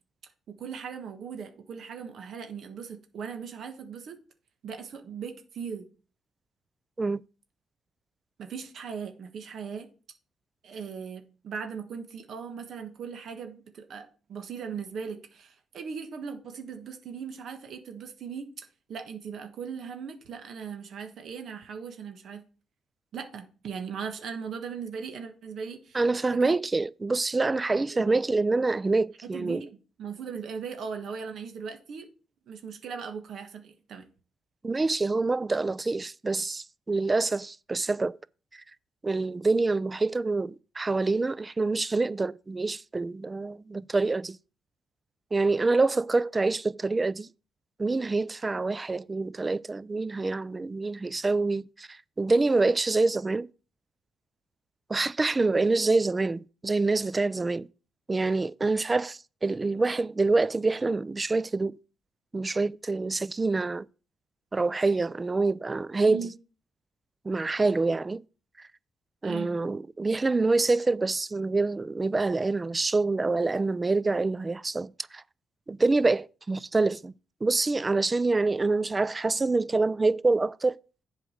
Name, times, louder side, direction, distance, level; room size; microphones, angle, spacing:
voice 1, 0.5-4.2 4.6-5.9 8.4-9.9 10.6-22.4 23.1-26.0 26.4-26.5 27.9-28.2 29.3-29.7 30.0-32.1 32.5-34.0 66.1-66.4 69.2-69.6, right 6 dB, 65° right, 1.3 m, -39 dB
voice 2, 25.9-29.6 34.6-38.2 38.5-38.6 39.0-44.4 45.3-47.3 47.8-53.5 54.9-57.7 58.1-61.8 62.3-63.9 64.5-66.3 67.2-68.2 68.6-68.7 69.2-75.2 75.7-77.1 77.4-80.8, right 3 dB, 25° right, 0.3 m, -26 dB
7.7 x 4.9 x 6.4 m
cardioid pair, 90°, 0 cm